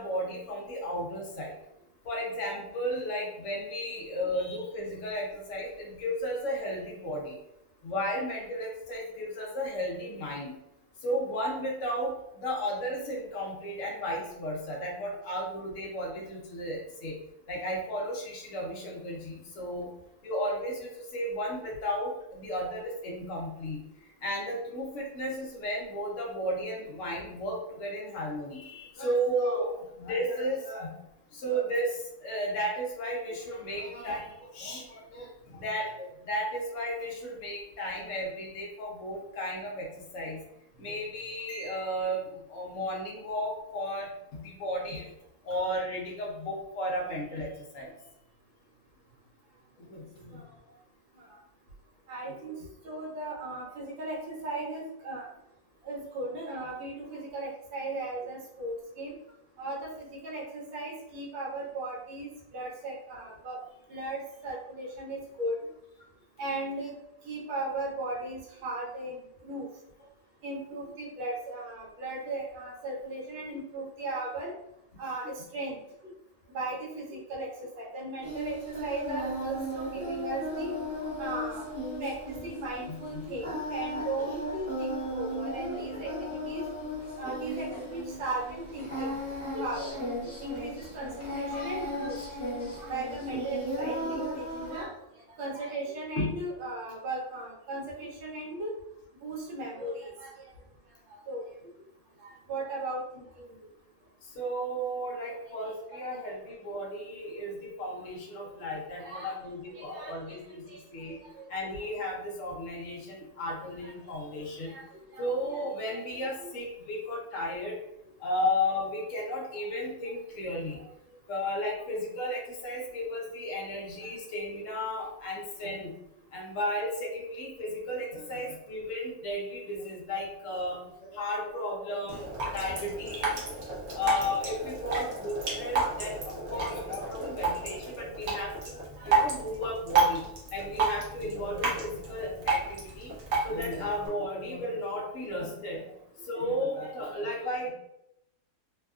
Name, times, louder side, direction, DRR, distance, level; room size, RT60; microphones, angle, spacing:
voice 1, 0.0-1.5 2.0-7.3 7.8-10.5 11.0-17.1 17.5-19.9 20.2-23.8 24.2-30.9 31.3-40.4 40.8-45.1 45.4-47.5 47.7-47.9 49.9-50.4 96.2-96.3 104.3-111.2 111.5-114.7 115.2-117.7 118.2-120.8 121.3-125.9 126.3-133.3 133.9-140.2 140.5-143.1 143.4-145.9 146.2-147.7, equal, 70° left, -2 dB, 0.7 m, -34 dB
voice 2, 52.1-55.3 55.8-59.1 59.6-63.6 63.9-65.6 66.4-66.9 67.2-69.7 70.4-74.5 75.0-76.1 76.5-77.5 77.8-80.7 81.2-81.7 82.0-86.6 87.2-89.2 89.6-92.2 92.7-94.9 95.2-98.7 99.2-100.3 101.1-101.4 102.2-103.6 105.3-105.4 105.9-106.0 109.0-109.4 109.7-110.4 110.7-110.8 111.4-111.7 113.8-113.9 114.7-114.9 115.1-116.5 119.5-119.7 120.7-120.8 131.9-132.0 136.7-136.8 139.0-139.2 146.8-146.9, right 2 dB, 80° right, -3 dB, 1.5 m, -37 dB
Singing, 78.2-94.9, equal, 20° left, 1.0 m, -36 dB
Drip, 132.1-144.1, right 3 dB, 60° right, 1.0 m, -31 dB
3.4 x 2.2 x 2.3 m, 0.82 s
omnidirectional pair, 2.1 m